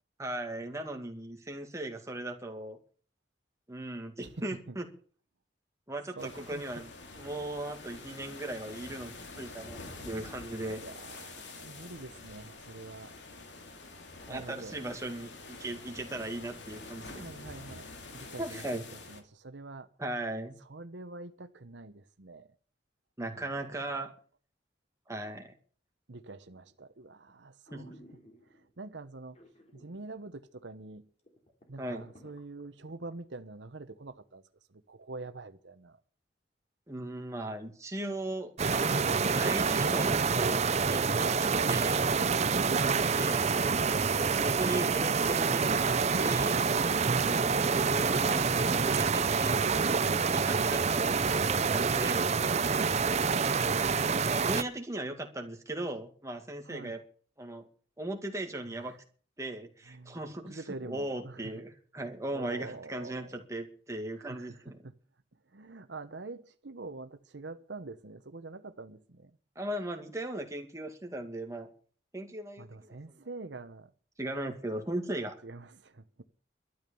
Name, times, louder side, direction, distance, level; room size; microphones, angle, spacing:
voice 1, 0.2-2.8 3.7-4.9 5.9-6.9 7.2-10.8 14.3-17.2 18.4-18.8 20.0-20.6 23.2-24.1 25.1-25.5 27.7-28.0 31.8-32.1 36.9-42.1 43.1-43.5 44.2-46.6 47.2-49.6 50.3-52.4 54.3-57.0 57.4-57.7 58.0-58.9 59.4-64.8 69.6-71.7 72.1-73.0 74.2-75.3, right 1 dB, 15° right, 2.1 m, -38 dB
sound 1, 6.2-19.2, left 3 dB, 80° left, 2.5 m, -47 dB
voice 2, 6.2-6.6 10.7-13.1 14.3-14.8 17.0-17.9 18.1-19.9 20.6-22.5 23.3-24.0 26.1-27.9 28.5-29.4 29.7-31.1 31.7-34.4 34.7-36.0 39.6-40.3 41.5-41.9 42.6-43.3 47.1-47.4 56.6-57.0 58.7-59.0 59.9-60.2 60.4-61.6 62.3-63.4 64.2-64.9 65.5-69.4 72.6-73.9 75.4-76.2, right 3 dB, 80° right, 1.0 m, -45 dB
sound 2, 26.5-26.8 27.3-27.4 27.7-28.7 29.3-30.0 30.3-30.4 30.9-31.0 31.3-33.1 33.6-33.7, equal, 35° left, 3.5 m, -55 dB
sound 3, 38.6-54.6, right 5 dB, 35° right, 0.6 m, -27 dB
12.5 x 10.5 x 7.0 m
head